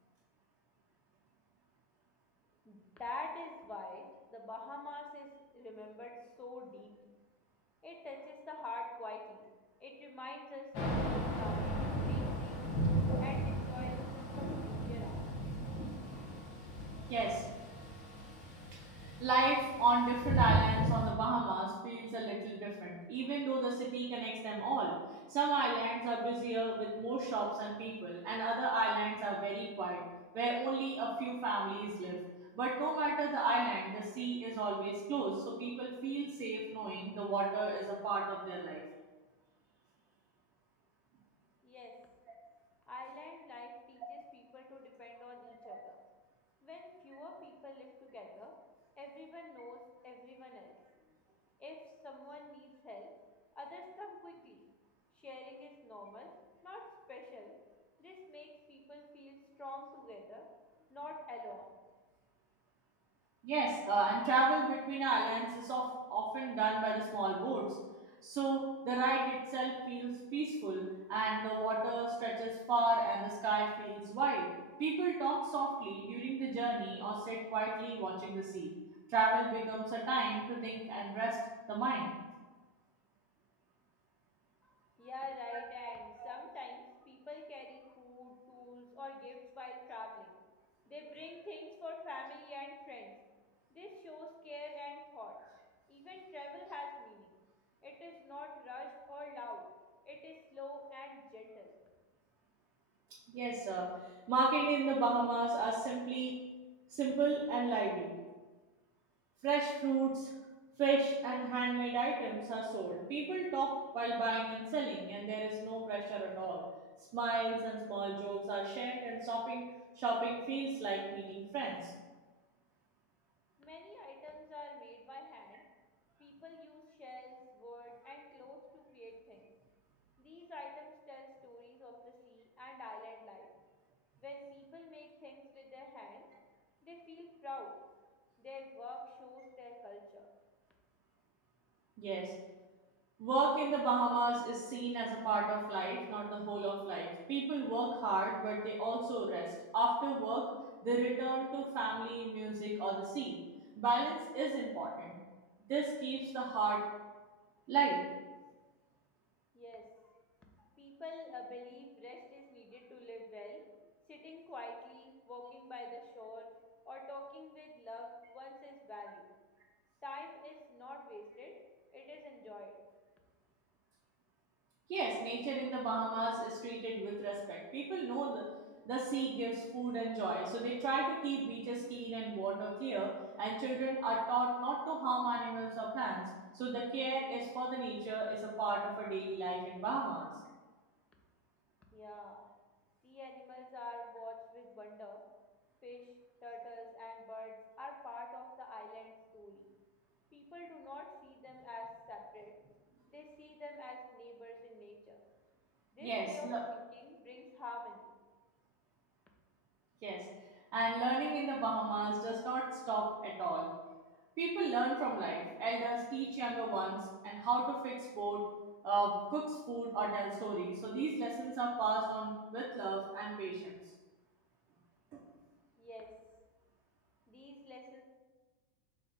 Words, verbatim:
That is why the Bahamas is remembered so deeply. It touches the heart quietly. It reminds us to slow down, breathe deep, and enjoy the simple beauty around us. Yes, life on different islands on the Bahamas feels a little different, even though the city connects them all. Some islands are busier with more shops and people, and other islands are very quiet, where only a few families live. But no matter the island, the sea is always close, so people feel safe knowing the water is a part of their life. Yes, island life teaches people to depend on each other. When fewer people live together, everyone knows everyone else. If someone needs help, others come quickly. Sharing is normal, not special. This makes people feel strong together, not alone. Yes, uh, and travel between islands is of, often done by the small boats. So the ride itself feels peaceful, and the water stretches far, and the sky feels wide. People talk softly during the journey or sit quietly watching the sea. Travel becomes a time to think and rest the mind. Yeah, right. And sometimes people carry food, tools, or gifts while traveling. They bring things for family and friends. This shows care and thought. Even travel has meaning. It is not rushed or loud, it is slow and gentle. Yes, sir. Market in the Bahamas are simply simple and lively. Fresh fruits, fish, and handmade items are sold. People talk while buying and selling, and there is no pressure at all. Smiles and small jokes are shared, and shopping, shopping feels like meeting friends. Many items are made by hand. People use shells, wood, and cloth to create things. These items tell stories of the sea and island life. When people make things with their hands, they feel proud. Their work shows their culture. Yes. Work in the Bahamas is seen as a part of life, not the whole of life. People work hard, but they also rest. After work, they return to family, music, or the sea. Balance is important. This keeps the heart light. Yes, people uh, believe rest is needed to live well. Sitting quietly, walking by the shore, or talking with loved ones is valued. Time is not wasted, it is enjoyed. Yes, nature in the Bahamas is treated with respect. People know the, the sea gives food and joy, so they try to keep beaches clean and water clear, and children are taught not to harm animals or plants. So the care is for the nature is a part of a daily life in Bahamas. Yeah, sea animals are watched with wonder. Fish, turtles, and birds are part of the island story. People do not see them as separate, they see them as neighbors in nature. This way Yes, of lo- thinking brings harmony. yes, and learning in the Bahamas does not stop at all. People learn from life. Elders teach younger ones and how to fix boat, uh, cooks food, or tell stories. So these lessons are passed on with love and patience. Yes, these lessons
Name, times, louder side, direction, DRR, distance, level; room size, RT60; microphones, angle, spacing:
voice 1, 2.6-7.1 7.8-9.5 9.8-11.7 12.0-12.9 13.2-15.4 41.6-41.9 42.9-46.0 46.6-48.5 49.0-50.8 51.1-51.2 51.6-53.1 53.6-54.7 55.2-56.3 56.6-57.6 58.0-60.4 60.9-61.8 84.7-90.4 90.9-93.1 93.7-95.4 95.9-97.3 97.8-99.7 100.0-101.7 123.6-125.6 126.2-129.5 130.2-133.5 134.2-136.3 136.8-137.7 138.4-140.3 159.5-159.8 160.6-163.6 164.1-166.5 166.9-169.3 170.0-171.5 171.9-172.8 191.9-192.5 193.0-195.2 195.8-196.1 196.4-199.6 200.3-202.5 203.1-205.2 205.9-208.1 225.8-226.1 227.3-228.0, left 2 dB, 10° left, 1 dB, 0.6 m, -48 dB
Thunder / Rain, 10.7-21.1, right 1 dB, 45° left, 1.2 m, -36 dB
voice 2, 17.1-17.4 19.0-30.0 30.3-32.2 32.5-38.8 45.5-45.6 63.4-67.8 68.2-74.5 74.8-78.7 79.1-81.4 81.7-82.1 86.2-86.3 103.3-103.9 104.3-106.3 106.9-108.2 109.4-110.3 110.8-116.6 117.1-119.6 119.9-121.9 142.0-142.3 143.2-150.5 150.8-153.4 153.8-155.2 155.7-156.8 157.7-158.0 174.9-178.4 178.8-183.1 183.4-190.3 206.0-206.6 210.0-210.2 210.7-213.7 214.4-218.4 218.8-223.8 225.1-225.2, right 3 dB, 35° right, -3 dB, 0.7 m, -34 dB
3.8 x 3.0 x 4.0 m, 1.3 s
supercardioid pair, 135°, 10 cm